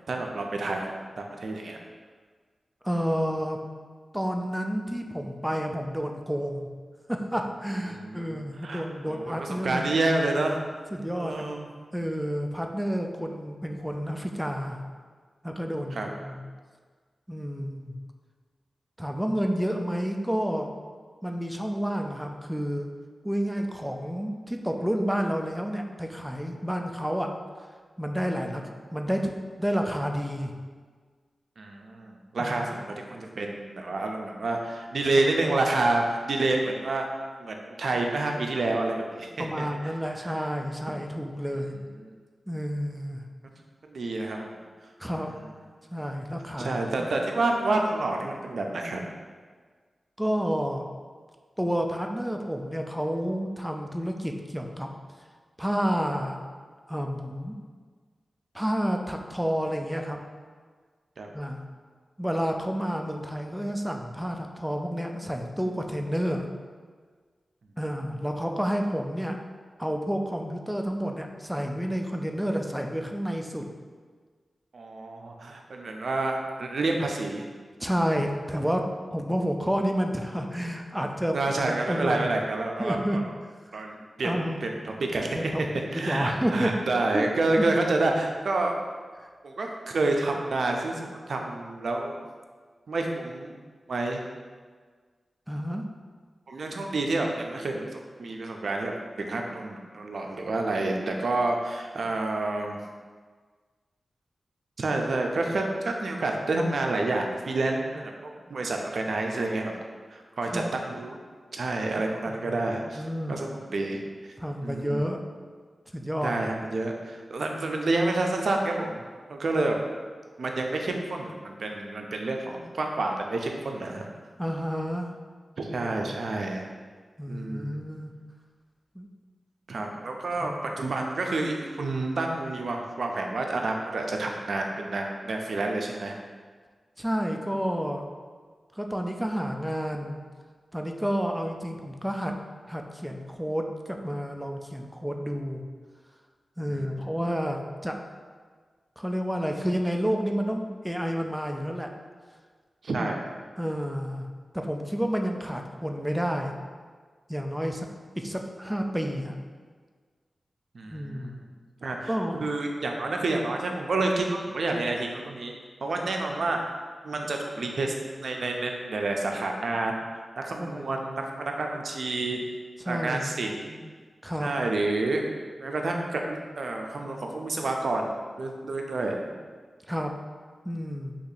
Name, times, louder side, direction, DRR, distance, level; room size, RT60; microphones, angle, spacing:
voice 1, 0.1-1.8 7.9-8.3 8.6-10.6 11.2-11.7 15.9-16.1 31.6-37.0 37.4-39.9 40.2-40.5 41.6-42.2 43.9-44.5 46.6-49.0 61.2-61.3 74.7-77.4 81.3-83.3 83.7-85.4 85.9-88.7 89.4-92.1 92.9-93.6 93.9-94.2 96.5-102.8 104.8-109.7 110.1-111.2 111.5-113.0 113.3-114.1 114.6-115.1 116.2-119.8 120.4-124.1 125.6-126.7 127.3-127.8 129.7-136.1 146.7-147.2 152.8-153.4 160.7-161.3 161.8-162.1 162.4-165.5 165.8-166.6 167.0-167.9 168.2-170.0 170.4-172.4 172.9-173.8 174.4-175.2 175.6-179.3, right 2 dB, 75° right, 2 dB, 0.4 m, -29 dB
voice 2, 2.8-3.6 4.1-6.7 7.1-9.9 10.9-11.5 11.9-14.8 15.4-16.4 17.3-18.0 19.0-20.7 21.2-22.9 23.2-27.3 28.0-28.6 28.9-29.3 29.6-30.5 32.4-32.6 35.2-35.3 39.4-41.8 42.5-43.3 45.0-45.3 45.9-47.1 50.2-50.8 51.6-54.9 55.6-56.5 56.9-57.5 58.5-60.2 61.3-61.6 62.2-66.4 67.8-69.4 69.8-73.7 77.8-78.8 79.1-81.4 81.7-82.3 82.8-83.2 84.2-84.6 85.3-86.7 87.1-87.3 87.6-87.7 89.2-89.3 95.5-95.8 110.4-110.7 112.3-112.6 112.9-113.4 114.4-115.2 115.9-116.3 124.4-125.1 125.9-126.2 127.2-128.1 129.0-129.1 130.4-130.5 137.0-138.1 138.7-140.2 140.7-142.3 142.7-145.6 146.6-148.0 149.0-151.9 153.6-154.3 154.5-156.6 157.3-157.9 158.2-159.3 160.9-161.4 162.1-162.4 170.6-170.9 172.9-173.3 174.2-174.5 179.9-180.1 180.7-181.2, equal, 5° right, 3 dB, 0.3 m, -30 dB
2.9 x 2.7 x 4.0 m, 1.5 s
wide cardioid pair, 85°, 0 cm